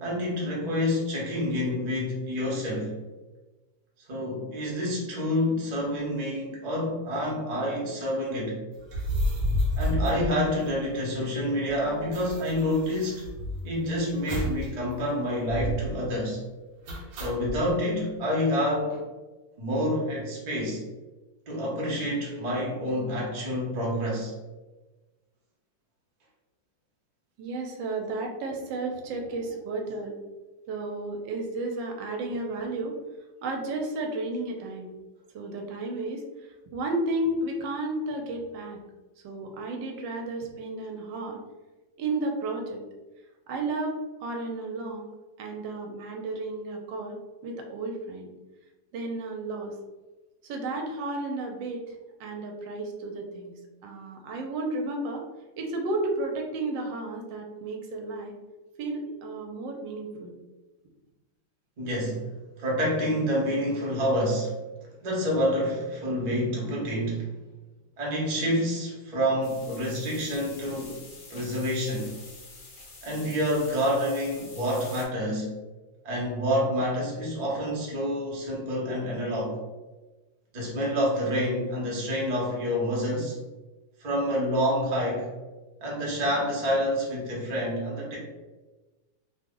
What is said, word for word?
and it requires checking in with yourself. So, is this tool serving me or am I serving it? And I had to delete a social media app because I noticed it just made me compare my life to others. So, without it, I have more headspace to appreciate my own actual progress. Yes, uh, that uh, self check is vital. So, is this uh, adding a value or just uh, draining a time? So, the time is one thing we can't uh, get back. So, I did rather spend an hour in the project I love or in a long and uh, Mandarin uh, call with an old friend, then a loss. So, that hour and a bit and a price to the things. Uh, I won't remember. It's about protecting the house that makes a life feel uh, more meaningful. Yes, protecting the meaningful hours. That's a wonderful way to put it. And it shifts from restriction to preservation. And we are gardening what matters, and what matters is often slow, simple, and analog. The smell of the rain and the strain of your muscles from a long hike, and the shared silence with a friend, and the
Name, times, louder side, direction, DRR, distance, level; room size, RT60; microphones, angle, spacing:
voice 1, 0.0-2.9 4.1-8.6 9.8-13.3 13.6-16.4 17.2-19.0 19.6-20.8 21.5-24.3 61.8-62.2 62.6-64.5 65.0-67.3 68.0-71.0 71.3-72.1 73.0-75.5 76.0-79.5 80.5-83.4 84.0-85.3 85.8-88.2, equal, 35° right, -4 dB, 0.7 m, -28 dB
sound 1, 8.8-11.1 11.4-11.5 11.7-13.8 14.3-14.7 15.0-15.1 15.5-15.9 16.9-17.6, left 1 dB, 60° right, 1.0 m, -30 dB
voice 2, 27.4-30.2 30.7-33.0 33.4-34.9 35.3-38.8 39.2-41.4 42.0-42.8 43.5-45.1 45.4-47.2 47.4-48.3 48.9-49.7 50.4-51.9 52.2-55.3 55.6-58.3 58.8-60.3, right 2 dB, 85° right, 2 dB, 1.3 m, -33 dB
sound 2, 69.4-75.1, left 3 dB, 55° left, 0.8 m, -47 dB
3.0 x 2.1 x 3.6 m, 1.2 s
omnidirectional pair, 2.0 m